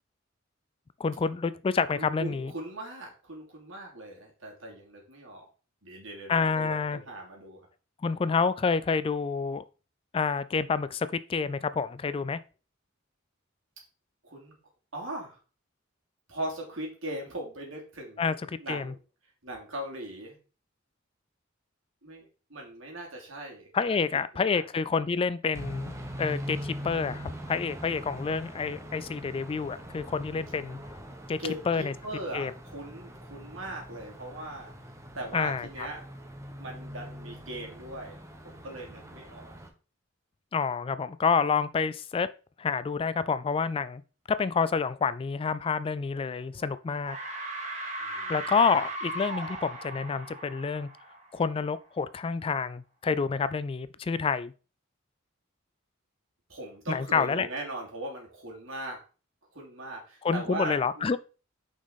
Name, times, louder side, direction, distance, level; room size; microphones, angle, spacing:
voice 1, 1.0-2.5 6.3-7.0 8.0-9.6 10.1-12.4 18.2-18.3 18.7-18.9 23.7-25.9 26.2-30.8 31.3-31.4 31.7-31.9 32.3-32.5 35.3-35.9 40.5-42.3 42.6-44.0 44.4-47.2 48.3-50.9 51.3-54.5 56.9-57.5 60.2-61.2, left 5 dB, 25° left, 0.3 m, -28 dB
voice 2, 1.9-5.5 5.8-7.6 14.2-14.6 14.9-15.4 16.3-19.0 19.4-20.4 22.0-24.0 24.3-24.6 31.4-34.7 35.1-36.1 36.6-38.2 38.4-39.6 48.0-48.5 56.5-59.0 59.5-61.1, right 1 dB, 75° right, 3.0 m, -39 dB
sound 1, 25.5-39.7, equal, 15° right, 1.0 m, -42 dB
sound 2, 46.4-46.7 47.0-51.6, right 2 dB, 40° right, 1.5 m, -37 dB
6.2 x 5.5 x 4.1 m
head